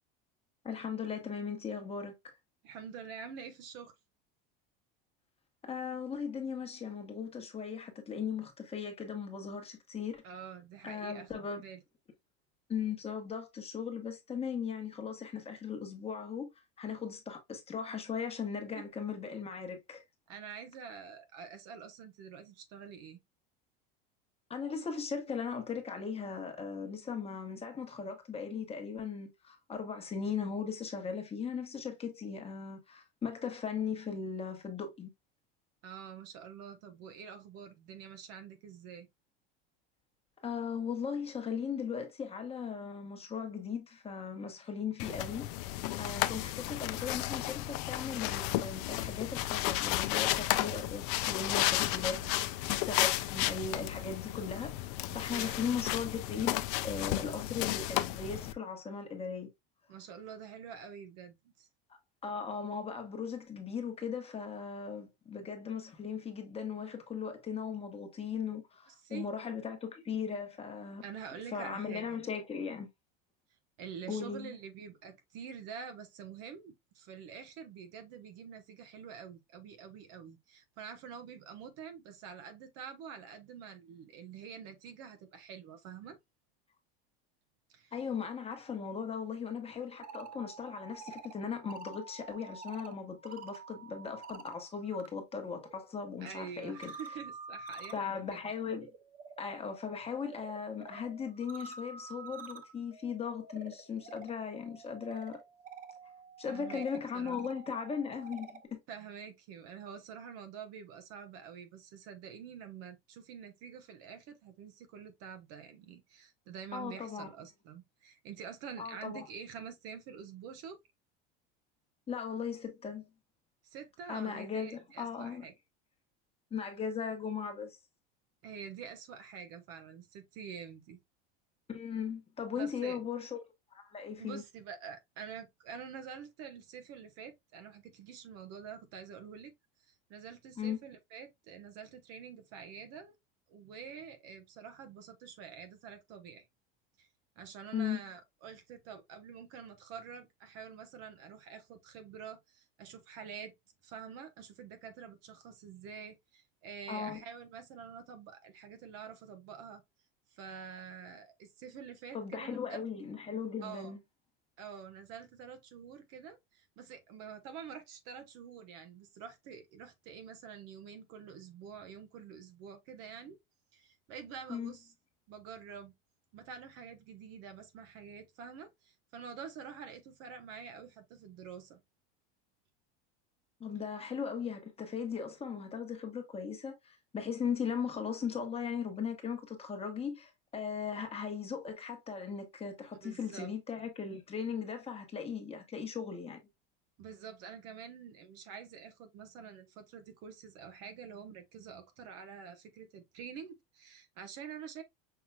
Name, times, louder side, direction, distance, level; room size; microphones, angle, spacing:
voice 1, 0.6-2.1 5.6-10.2 10.8-11.6 12.7-16.5 16.8-20.0 24.5-35.1 40.4-45.5 46.0-52.2 52.5-56.6 56.8-59.5 62.2-71.0 71.5-72.9 74.1-74.5 87.9-96.9 97.9-98.9 99.4-105.4 106.4-108.8 116.7-117.3 118.8-119.3 122.1-123.1 124.1-125.5 126.5-127.8 131.7-133.4 133.7-134.4 140.6-140.8 147.7-148.0 156.9-157.2 162.1-164.0 174.5-174.7 183.6-196.4, left 6 dB, 20° left, 1.0 m, -38 dB
voice 2, 2.6-3.9 10.2-11.8 20.3-23.2 35.8-39.1 52.2-52.9 55.1-55.5 59.9-61.7 69.0-69.3 71.0-72.0 73.8-86.2 87.7-87.9 96.2-98.2 106.5-106.8 107.1-107.4 108.9-120.8 123.7-125.5 128.4-131.0 132.5-133.0 134.2-139.5 139.9-143.1 143.5-146.5 147.0-147.1 147.4-153.5 153.8-159.8 160.3-162.8 163.6-163.9 164.6-173.4 173.7-174.9 175.3-175.9 176.3-181.8 193.0-193.5 197.0-204.8, right 7 dB, 55° right, 1.0 m, -47 dB
sound 1, 45.0-58.5, left 16 dB, 65° left, 0.5 m, -33 dB
sound 2, 89.8-95.1 95.4-108.7, right 4 dB, 30° right, 0.5 m, -49 dB
5.7 x 2.9 x 2.2 m
supercardioid pair, 125°, 29 cm